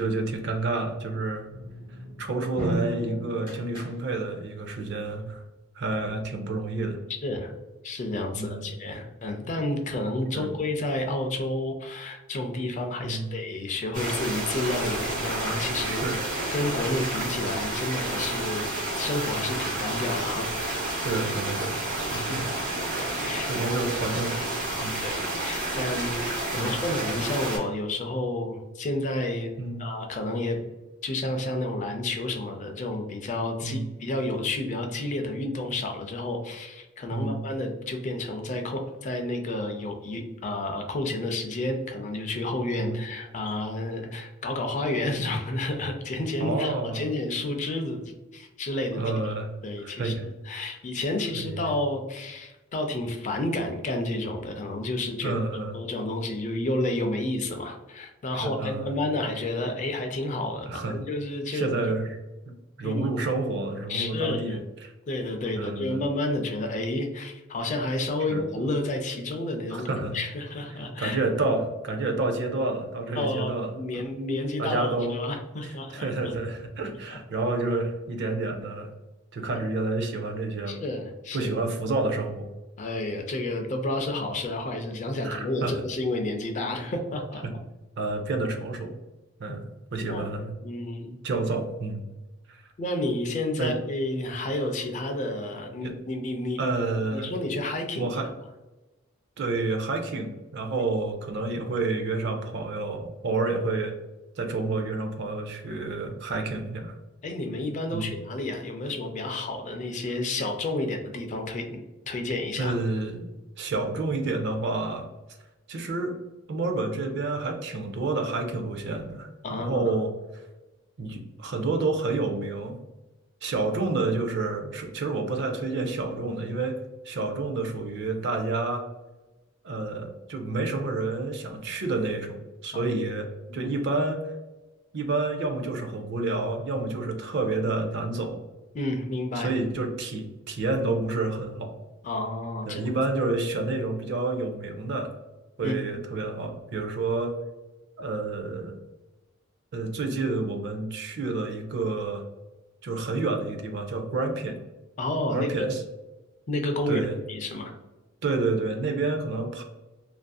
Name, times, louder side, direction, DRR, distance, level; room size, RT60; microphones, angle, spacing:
voice 1, 0.0-1.5 2.2-5.4 5.8-7.0 8.3-8.7 10.3-10.5 13.0-13.4 15.8-16.2 21.0-22.5 23.4-24.4 24.8-25.0 26.6-26.7 29.6-29.9 33.6-33.9 37.1-37.4 42.8-43.0 46.4-47.1 48.9-49.5 49.8-50.3 50.6-50.7 51.3-51.7 55.2-55.8 58.4-58.9 60.7-61.0 61.5-62.2 62.5-64.9 65.6-66.0 68.3-68.4 69.7-70.2 70.7-74.1 74.6-75.2 75.9-78.9 79.3-80.8 81.3-82.5 85.2-85.8 87.4-87.5 88.0-88.9 89.4-90.5 91.2-92.0 92.5-92.6 93.6-93.7 95.8-95.9 96.6-97.4 97.9-98.3 99.4-104.0 104.4-106.9 107.9-108.1 112.6-113.3 113.6-115.1 115.7-116.1 116.5-119.3 119.5-120.4 121.0-122.8 123.4-126.8 127.0-128.8 129.6-134.2 134.9-138.4 139.3-141.7 142.7-145.1 145.6-147.3 148.0-148.8 149.7-152.2 152.8-154.6 155.3-155.8 156.9-157.2 158.2-159.6, right 3 dB, 60° right, 5 dB, 0.4 m, -29 dB
sound 1, 1.5-4.5, right 1 dB, 25° right, 1.4 m, -35 dB
voice 2, 7.8-16.1 16.5-18.7 19.0-20.5 22.1-22.5 22.9-23.5 25.0-29.5 29.8-30.7 31.0-49.0 49.6-50.1 50.5-55.4 55.7-61.8 62.8-63.2 63.9-64.6 65.1-71.2 73.2-76.3 77.1-77.2 80.7-81.6 82.8-87.6 89.5-89.6 90.0-90.3 90.6-91.2 92.8-96.7 97.1-98.1 107.2-111.8 112.1-112.7 119.4-120.0 133.5-133.7 138.7-139.6 142.0-142.8 145.6-146.1 155.0-155.7 156.5-157.0 157.3-157.7, left 2 dB, 35° left, 4 dB, 0.3 m, -30 dB
sound 2, 13.9-27.6, right 2 dB, 40° right, 0.8 m, -30 dB
2.5 x 2.5 x 2.2 m, 1.0 s
head